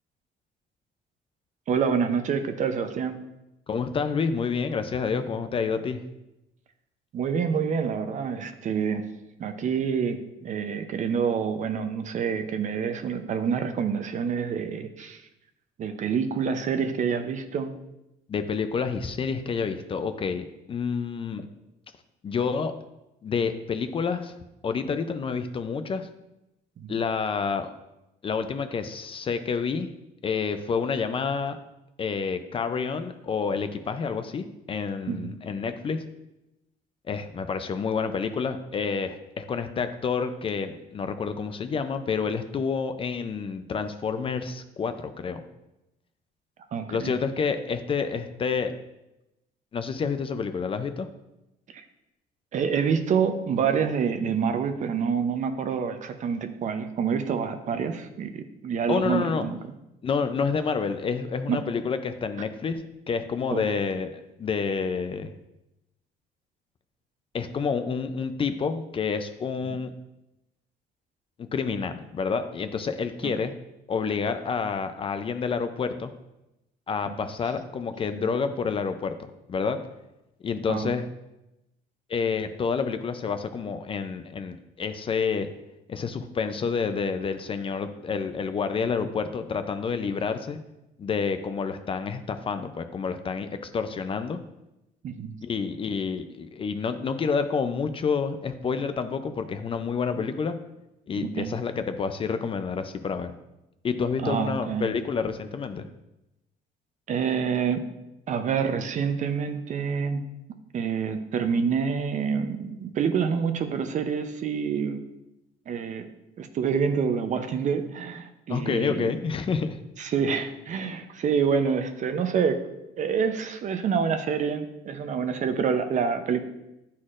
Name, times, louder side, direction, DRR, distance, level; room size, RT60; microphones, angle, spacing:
voice 1, 1.7-3.2 7.1-9.0 9.4-15.2 15.8-17.7 26.8-27.0 35.1-35.3 46.7-47.1 51.7-51.8 52.5-59.6 61.5-61.6 63.5-63.6 69.6-69.8 73.2-73.3 77.1-77.2 80.7-80.9 95.0-95.4 101.2-101.5 104.2-104.9 107.1-107.8 108.3-110.2 110.7-115.0 115.7-116.1 116.4-119.1 120.0-122.6 123.0-126.4, right 6 dB, 45° right, 8 dB, 0.6 m, -27 dB
voice 2, 3.7-6.0 18.3-21.4 22.2-22.7 23.2-24.3 24.6-26.1 26.9-27.7 28.2-29.9 30.2-31.6 32.0-36.0 37.1-45.4 46.9-48.7 49.7-51.1 58.9-59.5 60.0-65.3 67.3-69.9 71.5-73.5 73.9-76.1 76.9-79.8 80.4-81.1 82.1-85.5 85.9-90.6 91.0-94.4 95.4-100.6 101.1-103.3 103.8-105.8 118.5-119.8, left 5 dB, 35° left, 9 dB, 0.4 m, -28 dB
9.4 x 4.2 x 2.5 m, 0.92 s
cardioid pair, 110°, 17 cm